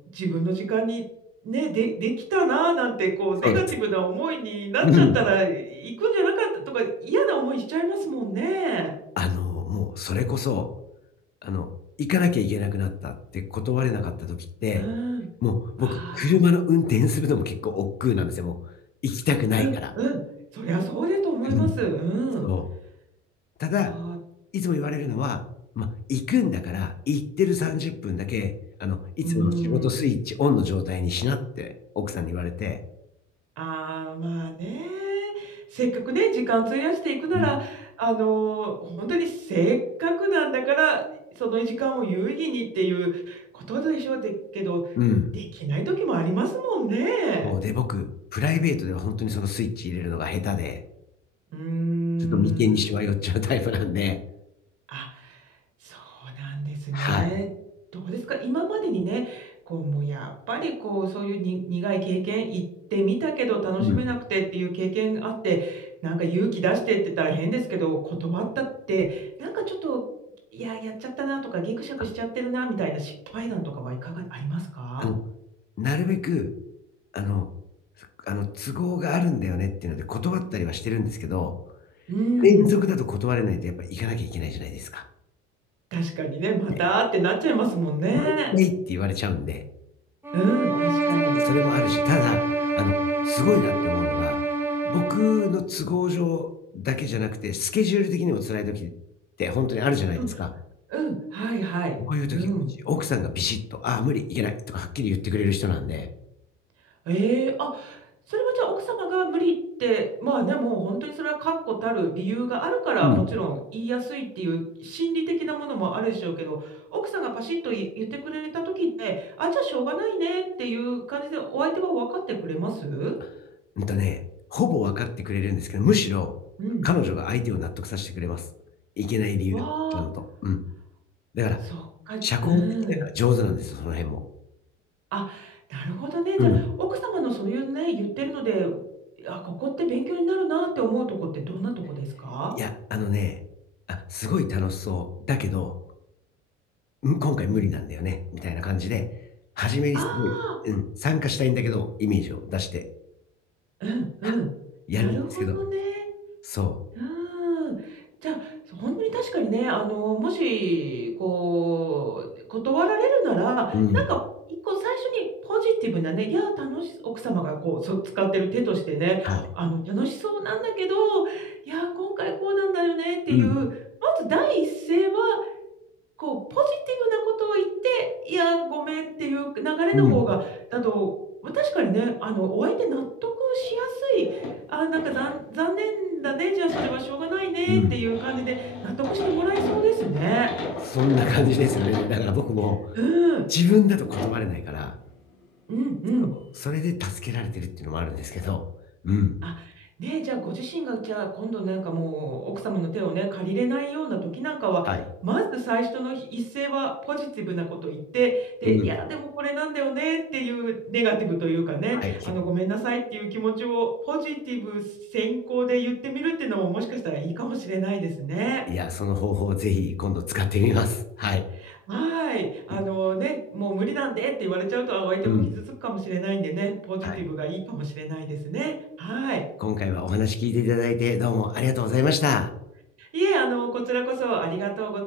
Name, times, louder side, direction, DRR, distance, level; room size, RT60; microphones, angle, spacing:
voice 1, 0.1-1.0 1.4-9.0 14.8-15.3 15.8-16.3 19.6-20.2 20.5-22.5 23.7-24.2 29.2-30.1 33.6-41.0 41.3-45.0 45.3-47.5 51.5-53.1 54.9-55.4 55.8-57.5 57.9-62.6 62.9-70.0 70.5-75.1 82.1-82.6 85.9-88.5 90.3-91.4 100.2-100.3 100.9-102.0 102.3-102.7 107.1-108.0 108.3-109.5 109.8-123.1 126.6-126.9 129.5-130.0 131.7-133.0 135.1-136.5 137.0-138.8 139.2-142.5 147.5-147.6 149.9-150.5 153.8-154.5 155.0-156.1 156.9-164.0 164.6-173.7 174.0-175.5 176.2-180.4 180.7-181.1 181.4-190.5 192.9-193.5 195.7-196.3 199.4-204.8 205.2-214.8 215.1-218.6 221.6-229.4 233.0-235.0, right 4 dB, 40° right, 3 dB, 1.5 m, -26 dB
voice 2, 4.8-5.2 9.2-10.7 11.4-11.7 12.0-14.8 15.4-18.5 19.0-19.9 21.4-21.7 22.4-22.7 23.6-23.9 24.5-25.4 25.8-28.5 28.8-32.8 37.3-37.5 45.0-45.3 47.4-50.8 52.2-54.2 56.9-57.3 63.8-64.0 75.0-75.2 75.8-76.5 77.1-77.5 78.3-81.5 82.4-85.0 86.7-86.8 88.1-89.6 91.4-92.9 93.2-94.4 94.8-96.5 96.7-98.9 99.4-100.5 102.1-102.5 102.9-106.1 113.0-113.2 123.8-124.2 124.5-126.3 126.8-128.4 129.0-129.5 129.9-130.6 131.3-131.6 132.2-134.2 136.4-136.6 142.6-143.4 144.1-145.7 147.0-149.0 149.6-150.3 150.6-152.8 154.2-154.3 154.9-155.5 156.4-156.8 163.7-164.0 169.2-169.4 173.3-173.5 179.9-180.2 187.6-187.9 190.9-193.0 193.5-195.0 196.6-198.6 199.0-199.4 204.8-205.0 208.6-208.9 211.9-212.3 218.7-221.4 222.7-222.8 225.2-225.5 227.0-227.2 229.6-232.5, left 6 dB, 25° left, 9 dB, 0.7 m, -25 dB
sound 1, 90.2-95.6, right 2 dB, 5° right, 1.0 m, -25 dB
sound 2, 183.6-183.8 184.1-185.8 186.2-192.2 192.8-192.9 193.6-193.8 194.0-194.4 196.1-196.2 196.6-196.7, left 3 dB, 60° left, 1.4 m, -33 dB
6.9 x 4.0 x 3.6 m, 0.82 s
figure-of-eight pair, 65°, 36 cm